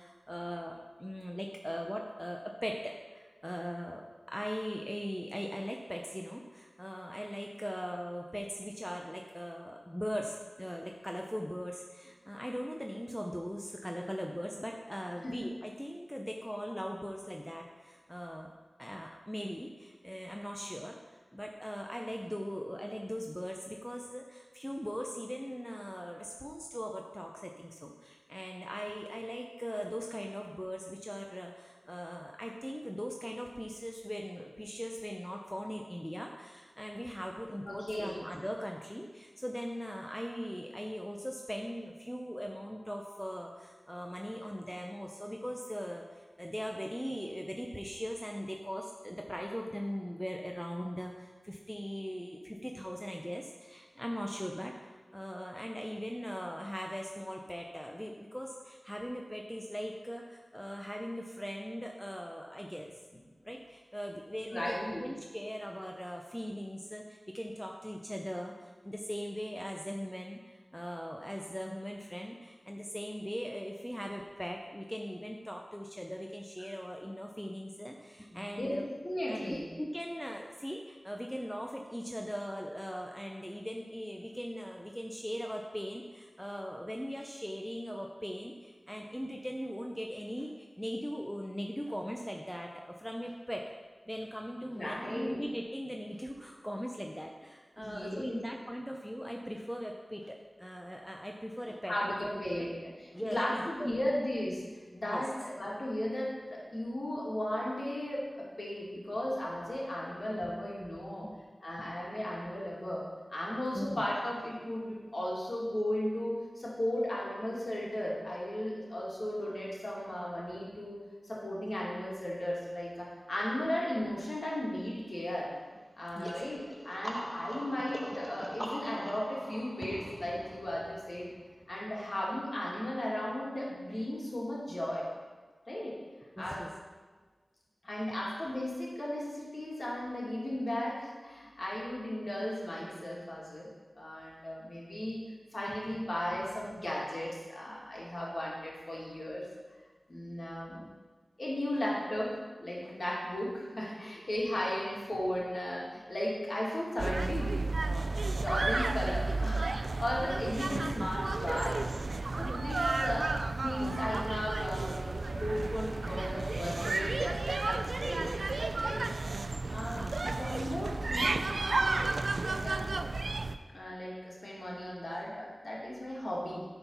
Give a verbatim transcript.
uh, mm, like uh, what uh, a pet. Uh, I, I I I like pets, you know. Uh, I like uh, pets which are like uh, birds, uh, like colorful birds. Uh, I don't know the names of those color color birds, but uh, we I think they call love birds like that. Uh, uh, Maybe uh, I'm not sure, but uh, I like those I like those birds because few birds even uh, responds to our talks. I think so, and I I like uh, those kind of birds which are. Uh, uh, I think those kind of pieces when fishes were not found in India, and we have to import from Okay. other country. So then uh, I I also spend few amount of uh, uh, money on them also because. Uh, they are very very precious and they cost the price of them were around uh, fifty fifty thousand, I guess. I'm not sure, but uh, and I even uh, have a small pet uh, we, because having a pet is like uh, uh, having a friend, uh, I guess, right? Uh, where we can even Right. share our uh, feelings, uh, we can talk to each other in the same way as a human, uh, as a human friend. And the same way, uh, if we have a pet, we can even talk to each other, we can share our inner feelings, uh, and uh, and we Definitely. can uh, see uh, we can laugh at each other, uh, and even uh, we can uh, we can share our pain. Uh, when we are sharing our pain, and in return we won't get any negative uh, negative comments like that from a pet. When coming to human, we will be Right. getting the negative comments like that. Uh, so in Yes. that point of view, I prefer a pet. Uh, I I prefer a pet Having a because uh, pet. yes, Glad to because hear this. That's yes, glad to hear that you want a, a pet because as a animal lover, you know, I am a animal lover. I'm also mm, part of it. Would also go into support animal shelter. I will also donate some uh, money to supporting animal shelters. Like uh, animal are innocent and need care, uh, yes, right? And I might uh, even adopt a few pets, like you as you said, and having animal around brings so much joy, right? yes, Uh, yes, and after basic necessities and uh, giving back, I would indulge myself as well, and uh, maybe finally buy some gadgets uh, I have wanted for years. Mm, um, a new laptop like MacBook, a high-end phone uh, like iPhone seventeen, uh, the orange color, or any smart watch. With these uh, things, I have uh, two twenty thousand budget uh, that I have saved. Uh, some more things uh, uh, like spend money on that. Uh, that is my hobby.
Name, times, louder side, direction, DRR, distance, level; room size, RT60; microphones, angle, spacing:
voice 1, 0.0-4.0 4.3-18.5 18.8-62.9 63.4-78.9 79.3-93.6 94.1-102.7 103.1-103.9 105.1-105.2 110.4-110.5 111.2-111.4 111.8-111.9 113.7-114.0 126.2-126.4 136.4-136.7 145.7-145.8 150.7-151.0 152.8-153.0 160.7-161.1 162.1-162.2 169.9-170.4, equal, 5° left, 1 dB, 0.7 m, -40 dB
voice 2, 37.6-38.1 64.5-65.0 78.3-79.7 94.7-95.4 97.8-98.4 101.9-104.6 104.9-111.3 111.6-113.0 113.3-125.5 126.0-131.3 131.7-135.1 135.7-136.0 136.4-136.6 137.8-143.7 143.9-145.2 145.5-149.5 150.1-150.8 151.4-158.1 158.4-161.8 162.4-168.3 168.8-169.1 169.7-173.2 173.7-176.6, left 1 dB, 60° left, -5 dB, 2.5 m, -36 dB
sound 1, 126.2-131.8, equal, 15° right, 1.2 m, -43 dB
sound 2, 157.0-173.6, right 3 dB, 75° right, 0.4 m, -32 dB
9.5 x 4.5 x 5.6 m, 1.4 s
wide cardioid pair, 45°, 0 cm